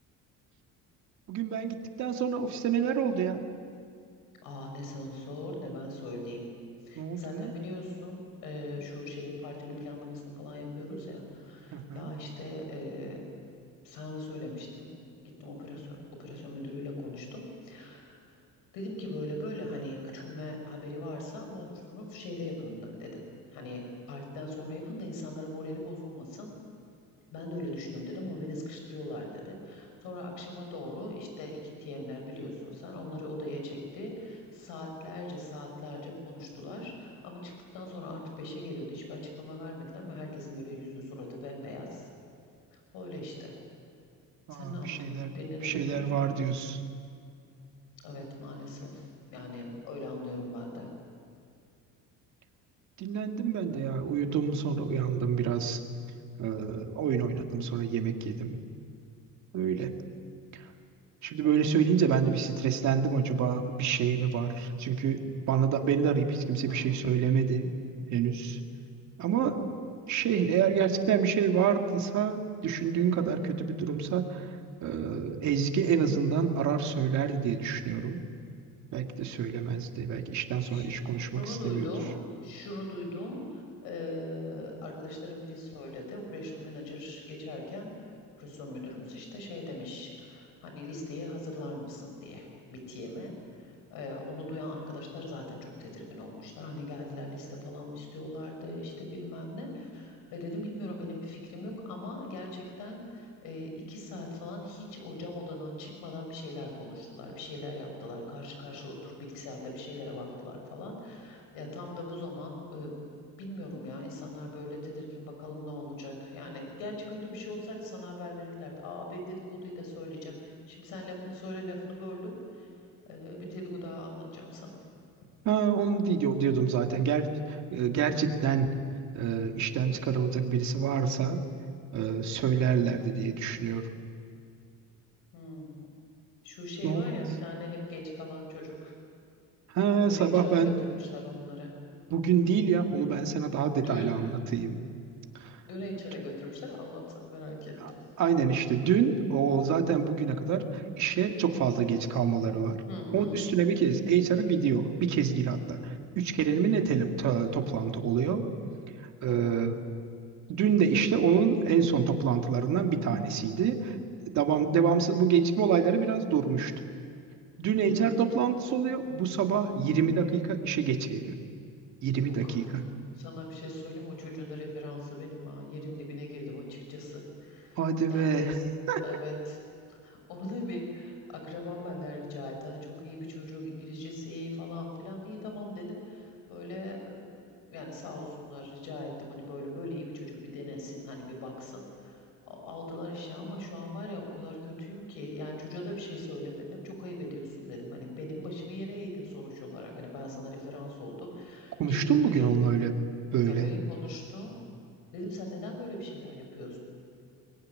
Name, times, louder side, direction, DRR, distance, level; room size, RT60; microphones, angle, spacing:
voice 1, 1.3-3.5 7.0-7.5 11.7-12.1 44.5-45.3 45.6-46.8 53.0-55.8 56.4-58.6 59.5-59.9 60.5-60.6 61.2-67.7 68.1-68.6 69.2-69.6 70.1-74.5 74.8-78.2 78.9-81.9 125.4-128.7 129.1-131.4 131.9-133.9 136.8-137.0 139.7-140.7 142.1-144.8 145.3-145.6 147.8-147.9 148.2-152.8 153.1-158.5 159.2-159.7 160.5-164.0 164.3-166.7 167.6-171.3 172.0-172.8 177.8-178.6 178.9-179.0 201.8-202.9 203.3-203.7, right 7 dB, 55° right, 4 dB, 2.4 m, -27 dB
voice 2, 4.4-6.5 6.8-13.2 13.8-14.9 15.1-18.4 18.7-23.2 23.5-26.5 27.3-42.1 42.7-43.5 44.5-46.3 48.0-50.9 66.7-66.9 80.6-80.9 81.3-82.1 82.4-88.0 88.4-112.9 113.4-122.7 123.1-124.7 135.3-135.9 136.4-138.9 140.1-141.7 143.7-144.1 145.7-148.0 152.9-153.5 159.3-159.7 167.7-168.1 169.6-169.9 172.2-172.6 173.2-177.8 178.1-178.5 179.0-179.6 179.9-187.2 187.7-202.5 203.5-204.6 205.1-206.8, left 1 dB, 85° left, 3 dB, 6.3 m, -40 dB
23.0 x 22.5 x 9.9 m, 2.3 s
cardioid pair, 135°, 33 cm